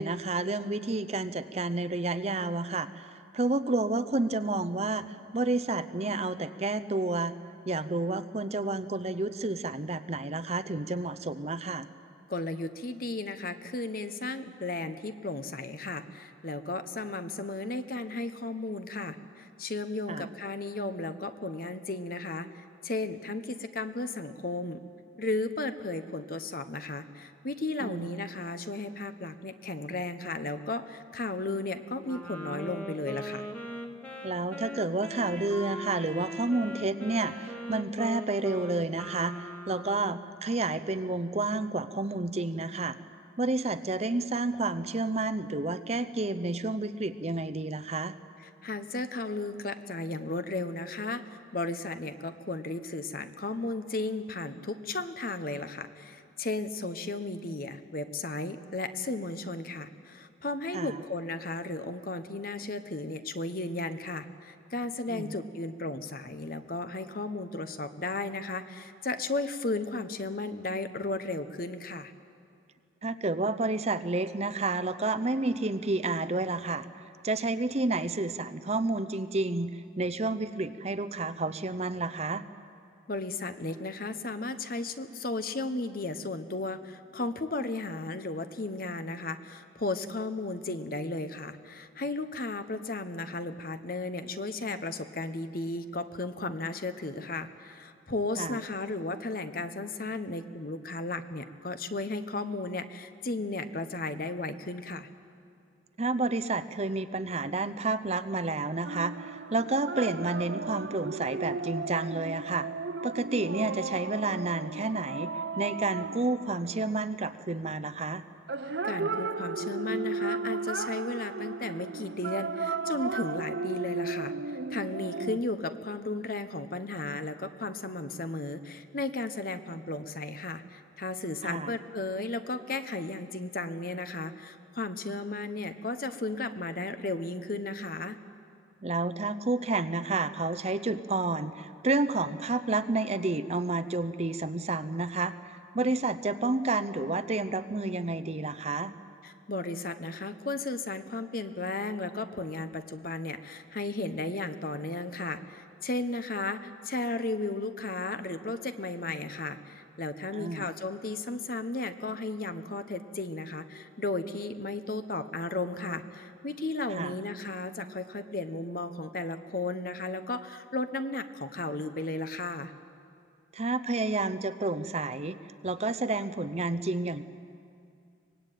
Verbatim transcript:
นะคะเรื่องวิธีการจัดการในระยะยาวอะค่ะเพราะว่ากลัวว่าคนจะมองว่าบริษัทเนี่ยเอาแต่แก้ตัวอยากรู้ว่าควรจะวางกลยุทธ์สื่อสารแบบไหนล่ะคะถึงจะเหมาะสมอะค่ะกลยุทธ์ที่ดีนะคะคือเน้นสร้างแบรนด์ที่โปร่งใสค่ะแล้วก็สม่ำเสมอในการให้ข้อมูลค่ะเชื่อมโยงกับค่ะค่านิยมแล้วก็ผลงานจริงนะคะเช่นทำกิจกรรมเพื่อสังคมหรือเปิดเผยผลตรวจสอบนะคะวิธีเหล่าอืมนี้นะคะช่วยให้ภาพลักษณ์เนี่ยแข็งแรงค่ะแล้วก็ข่าวลือเนี่ยก็มีผลน้อยลงไปเลยละค่ะ แล้วถ้าเกิดว่าข่าวลืออะค่ะหรือว่าข้อมูลเท็จเนี่ยมันแพร่ไปเร็วเลยนะคะแล้วก็ขยายเป็นวงกว้างกว่าข้อมูลจริงนะคะบริษัทจะเร่งสร้างความเชื่อมั่นหรือว่าแก้เกมในช่วงวิกฤตยังไงดีล่ะคะหากเจอข่าวลือกระจายอย่างรวดเร็วนะคะบริษัทเนี่ยก็ควรรีบสื่อสารข้อมูลจริงผ่านทุกช่องทางเลยล่ะค่ะเช่นโซเชียลมีเดียเว็บไซต์และสื่อมวลชนค่ะพร้อมให้บุคคค่ะลนะคะหรือองค์กรที่น่าเชื่อถือเนี่ยช่วยยืนยันค่ะการแสดงอืมจุดยืนโปร่งใสแล้วก็ให้ข้อมูลตรวจสอบได้นะคะจะช่วยฟื้นความเชื่อมั่นได้รวดเร็วขึ้นค่ะ ถ้าเกิดว่าบริษัทเล็กนะคะแล้วก็ไม่มีทีม พี อาร์ ด้วยล่ะค่ะจะใช้วิธีไหนสื่อสารข้อมูลจริงๆในช่วงวิกฤตให้ลูกค้าเขาเชื่อมั่นล่ะคะบริษัทเล็กนะคะสามารถใช้โซเชียลมีเดียส่วนตัวของผู้บริหารหรือว่าทีมงานนะคะโพสต์ข้อมูลจริงได้เลยค่ะให้ลูกค้าประจำนะคะหรือพาร์ทเนอร์เนี่ยช่วยแชร์ประสบการณ์ดีๆก็เพิ่มความน่าเชื่อถือค่ะโพสต์นะค่ะคะหรือว่าแถลงการสั้นๆในกลุ่มลูกค้าหลักเนี่ยก็ช่วยให้ข้อมูลเนี่ยจริงเนี่ยกระจายได้ไวขึ้นค่ะ ถ้าบริษัทเคยมีปัญหาด้านภาพลักษณ์มาแล้วนะคะแล้วก็เปลี่ยนมาเน้นความโปร่งใสแบบจริงจังเลยอะค่ะปกติเนี่ยจะใช้เวลานานแค่ไหนในการกู้ความเชื่อมั่นกลับคืนมาล่ะคะการกู้ความเชื่อมั่นนะคะอาจจะใช้เวลาตั้งแต่ไม่กี่เดือนจนถึงหลายปีเลยล่ะค่ะทั้งนี้ขึ้นอยู่กับความรุนแรงของปัญหาแล้วก็ความสม่ำเสมอในการแสดงความโปร่งใสค่ะถ้าสื่อสารเปิดค่ะเผยแล้วก็แก้ไขอย่างจริงจังเนี่ยนะคะความเชื่อมั่นเนี่ยก็จะฟื้นกลับมาได้เร็วยิ่งขึ้นนะคะ แล้วถ้าคู่แข่งนะคะเขาใช้จุดอ่อนเรื่องของภาพลักษณ์ในอดีตเอามาโจมตีซ้ำๆนะคะบริษัทจะป้องกันหรือว่าเตรียมรับมือยังไงดีล่ะคะบริษัทนะคะควรสื่อสารความเปลี่ยนแปลงแล้วก็ผลงานปัจจุบันเนี่ยให้เห็นได้อย่างต่อเนื่องค่ะเช่นนะคะแชร์รีวิวลูกค้าหรือโปรเจกต์ใหม่ๆอะค่ะแล้วถ้ามีข่าวโจมตีซ้ำๆเนี่ยก็ให้ย้ำข้อเท็จจริงนะคะโดยที่ไม่โต้ตอบอารมณ์ค่ะวิธีเหล่าค่ะ นี้นะคะจะค่อยๆเปลี่ยนมุมมองของแต่ละคนนะคะแล้วก็ลดน้ำหนักของข่าวลือไปเลยละค่ะ ถ้าพยายามจะโปร่งใสแล้วก็แสดงผลงานจริงอย่าง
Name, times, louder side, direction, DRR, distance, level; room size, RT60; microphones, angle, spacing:
voice 1, 0.0-7.4 7.7-11.9 20.1-20.3 27.8-28.1 34.2-43.0 43.4-48.2 60.7-61.0 65.1-65.3 73.0-76.9 77.2-82.4 98.4-98.6 106.0-112.7 113.0-118.2 125.2-125.3 131.4-131.7 138.8-148.9 160.3-160.7 166.9-167.1 173.5-175.4 175.6-177.3, right 2 dB, 35° right, 13 dB, 0.7 m, -30 dB
voice 2, 12.3-24.8 25.2-33.5 48.4-72.1 83.1-105.1 118.8-138.2 149.2-172.7, left 2 dB, 50° left, 10 dB, 1.0 m, -35 dB
Wind instrument woodwind instrument, 32.0-40.3, left 1 dB, 5° left, 1.4 m, -41 dB
sound 1, 108.8-117.1 118.5-125.4, right 4 dB, 70° right, 0.7 m, -35 dB
24.0 x 19.5 x 9.2 m, 2.4 s
head